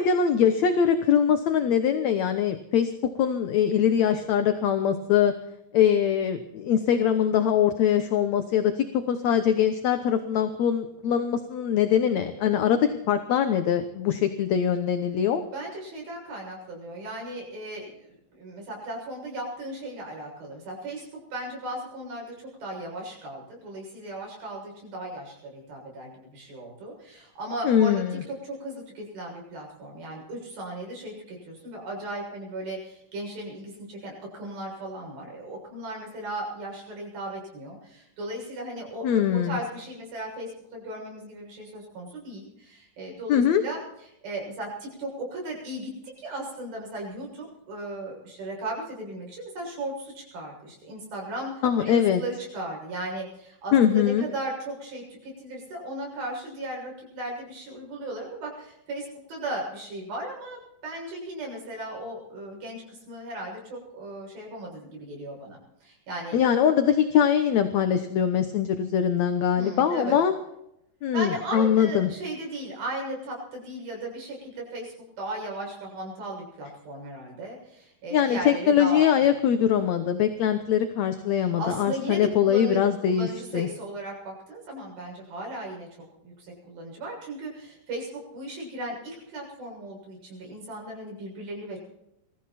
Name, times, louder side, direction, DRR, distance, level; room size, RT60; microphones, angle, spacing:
voice 1, 0.0-5.3 5.7-15.4 27.6-28.2 39.0-39.6 43.3-43.6 51.6-52.2 53.7-54.3 66.3-70.3 71.0-72.1 78.1-83.3 83.5-83.7, left 8 dB, 65° left, 8 dB, 1.9 m, -22 dB
voice 2, 15.5-43.8 44.2-45.9 46.2-66.4 69.5-70.2 71.1-79.3 81.4-82.8 83.1-85.9 86.2-91.8, right 1 dB, 80° right, -1 dB, 8.7 m, -36 dB
22.0 x 14.5 x 4.3 m, 0.79 s
omnidirectional pair, 4.2 m